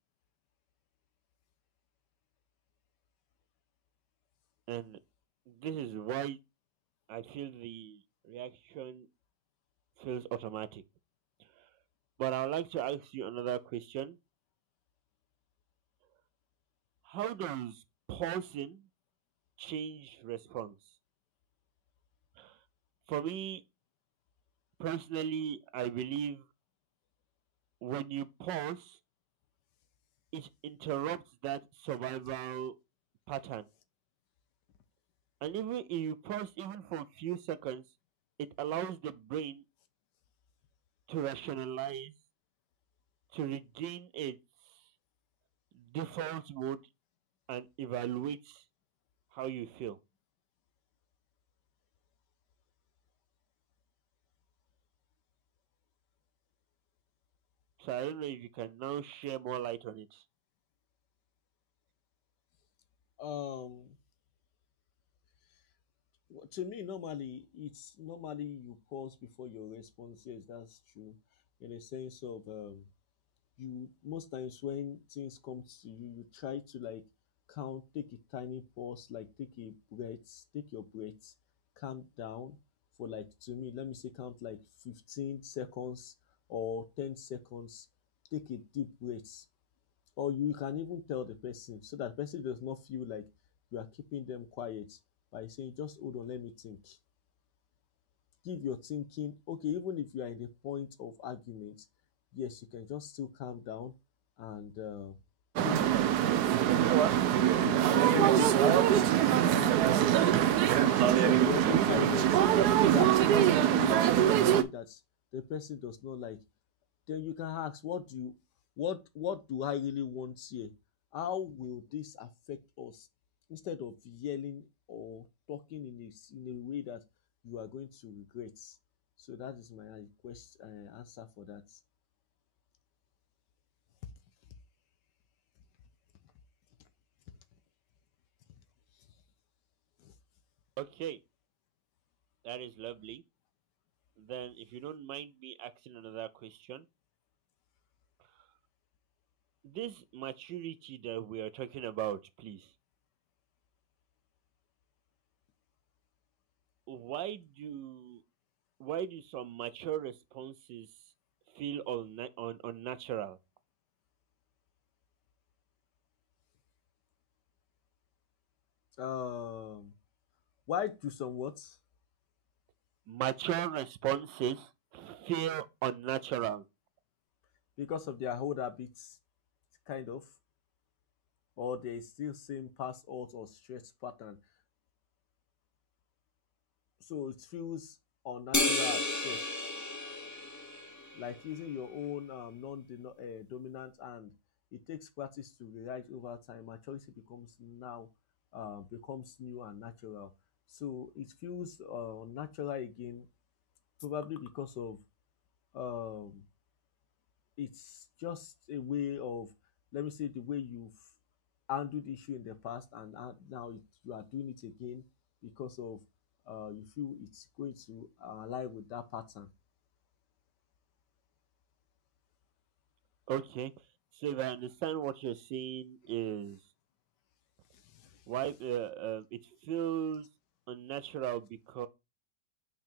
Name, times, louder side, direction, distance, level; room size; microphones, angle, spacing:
voice 1, 4.7-5.0 5.5-6.4 7.1-9.1 10.0-10.8 12.2-14.2 17.1-17.8 18.1-18.8 19.6-20.8 22.4-22.6 23.1-23.6 24.8-26.4 27.8-29.0 30.3-32.7 33.3-33.6 35.4-37.8 38.4-39.6 41.1-42.2 43.3-44.4 45.7-46.8 47.5-48.6 49.3-50.0 57.8-60.2 140.8-141.2 142.4-143.2 144.2-146.9 149.6-152.7 156.9-158.2 158.8-160.9 161.5-163.4 173.1-176.6 223.3-223.7 224.2-226.6 228.3-230.3 230.7-231.9, right 11 dB, 90° right, 1.3 m, -37 dB
voice 2, 63.2-64.0 66.3-71.1 71.6-72.9 73.6-77.0 77.5-81.3 81.8-82.6 83.0-84.6 84.8-86.1 86.5-87.9 88.3-89.4 90.2-93.3 93.7-95.0 95.3-97.0 98.4-101.7 102.3-103.9 104.4-105.2 105.6-106.1 107.6-109.8 110.5-112.4 112.9-115.0 115.3-116.4 117.1-118.3 118.8-120.7 121.1-123.1 123.5-127.0 127.4-128.8 129.2-131.8 140.0-140.1 169.0-169.9 170.7-171.8 177.8-179.2 179.9-180.3 181.6-184.4 187.0-188.0 188.2-189.7 191.1-194.3 194.7-198.1 198.5-200.3 200.7-203.3 204.0-205.0 205.7-206.4 207.6-209.5 209.9-210.9 211.7-215.0 215.4-216.0 216.5-219.5 227.7-228.2, left 9 dB, 75° left, 1.4 m, -40 dB
Underground funikuler ride amb inside Istanbul Turkey, 105.6-114.6, right 11 dB, 70° right, 1.1 m, -24 dB
sound 1, 188.5-191.2, left 2 dB, 20° left, 0.5 m, -32 dB
5.9 x 4.9 x 4.4 m
omnidirectional pair, 1.9 m